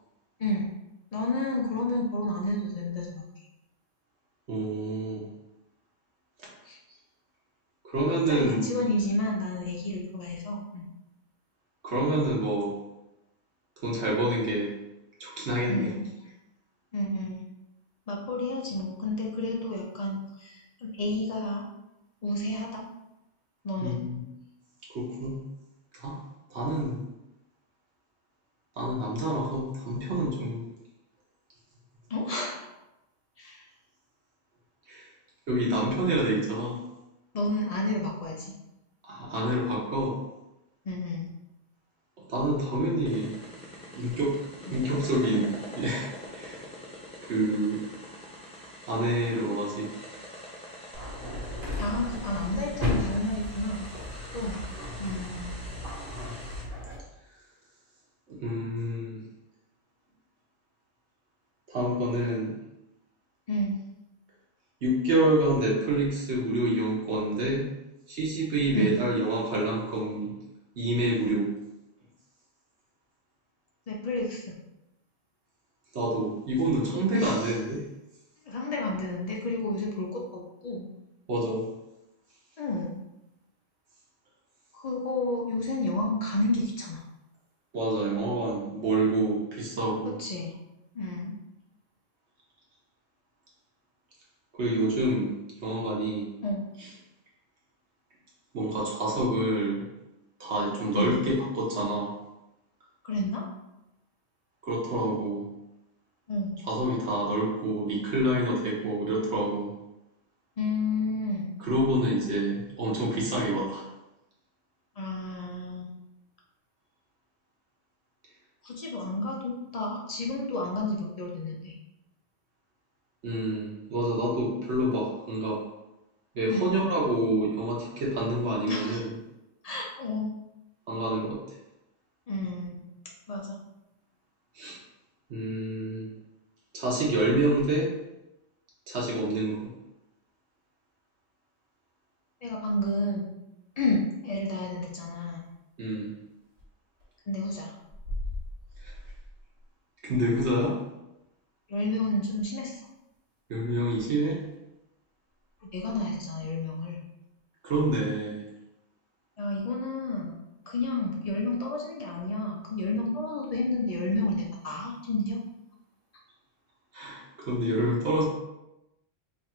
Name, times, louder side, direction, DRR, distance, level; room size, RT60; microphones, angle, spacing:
voice 1, 0.4-0.8 1.1-3.2 6.6-6.8 8.1-10.9 15.7-16.3 16.9-17.4 18.1-21.7 22.2-22.9 23.6-24.0 32.1-32.7 33.4-33.7 37.3-38.6 40.9-41.4 44.7-44.9 51.8-53.9 54.3-54.6 55.0-55.6 63.5-63.8 68.7-69.0 73.9-74.6 77.1-77.6 78.4-80.8 82.6-83.0 84.7-87.0 90.0-90.6 90.9-91.4 96.4-96.7 100.9-101.2 103.0-103.4 106.3-106.6 110.6-111.6 115.0-115.9 118.6-121.7 126.5-126.9 128.7-129.1 129.6-130.3 132.3-132.8 133.3-133.6 142.4-143.4 143.8-145.5 147.3-147.7 151.7-152.8 155.6-157.0 159.4-165.4, left 2 dB, 85° left, -2 dB, 0.3 m, -31 dB
voice 2, 4.5-5.3 7.8-8.8 11.8-12.7 13.8-14.7 15.2-15.9 23.8-24.2 24.9-25.4 26.0-26.2 26.5-27.0 28.8-30.6 34.9-35.1 35.5-36.8 39.0-40.2 42.3-43.3 43.9-44.4 44.7-46.7 47.3-47.8 48.9-49.9 58.4-59.2 61.7-62.5 64.8-67.7 68.1-70.3 70.8-71.5 75.9-77.8 81.3-81.7 87.7-90.1 94.5-95.4 95.6-96.3 96.8-96.9 98.5-99.8 100.4-102.1 104.6-105.5 106.7-109.7 111.6-113.9 123.2-125.6 126.3-129.1 130.9-131.4 134.6-134.8 135.3-136.1 136.7-137.9 138.9-139.7 145.8-146.1 148.8-148.9 150.0-150.8 153.5-154.4 157.6-158.4 166.9-168.2, right 1 dB, 60° right, -4 dB, 1.2 m, -27 dB
sound 1, 43.1-56.6, equal, 10° left, 0.4 m, -45 dB
sound 2, 50.9-57.0, left 1 dB, 45° right, 1.3 m, -35 dB
sound 3, 145.8-145.9 146.2-146.3 146.5-146.7 147.0-147.2 147.8-149.7 150.3-150.4 151.2-151.3 152.3-152.4 152.6-152.8 153.1-153.4 153.9-154.1 154.4-154.6 155.5-156.5, left 1 dB, 90° right, 1.4 m, -39 dB
3.1 x 2.4 x 4.2 m, 0.91 s
omnidirectional pair, 1.3 m